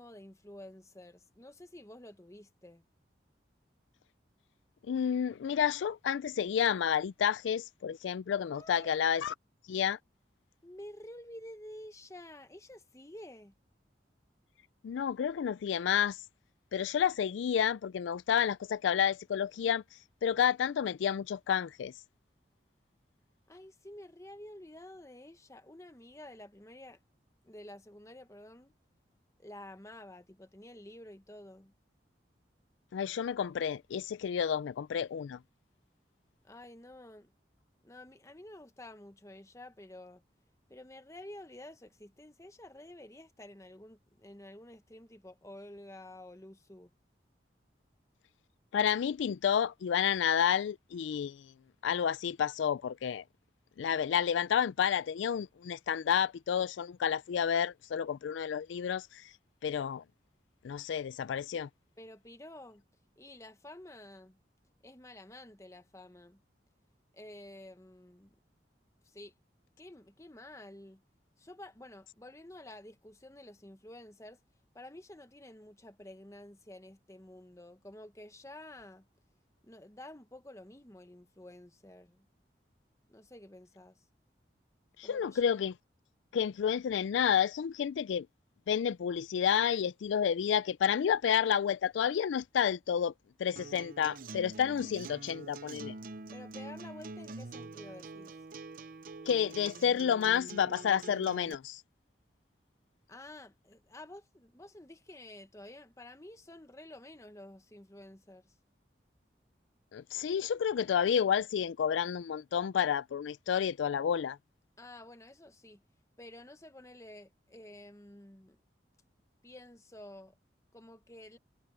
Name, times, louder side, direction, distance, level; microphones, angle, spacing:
voice 1, 0.0-2.8 8.5-8.9 10.6-13.5 23.5-27.0 27.4-28.7 29.4-31.7 36.4-37.3 37.8-40.2 40.7-46.9 62.0-62.8 63.2-64.4 64.8-66.4 67.1-68.3 69.0-69.3 69.8-71.0 71.4-74.4 74.7-79.1 79.6-82.2 83.1-84.0 85.0-85.4 96.3-98.3 103.1-108.5 114.8-115.8 116.2-118.6 119.4-120.4 120.7-121.4, left 1 dB, 15° left, 1.0 m, -50 dB
voice 2, 4.9-9.3 9.7-10.0 14.8-16.2 16.7-19.8 20.2-21.9 32.9-35.4 48.7-51.5 51.8-53.2 53.8-59.2 59.6-60.0 60.6-61.7 85.0-85.7 86.3-88.3 88.7-93.1 93.4-95.9 99.3-101.8 109.9-114.4, left 8 dB, 90° left, 0.3 m, -30 dB
Acoustic guitar, 93.6-101.5, right 3 dB, 50° right, 0.7 m, -46 dB
head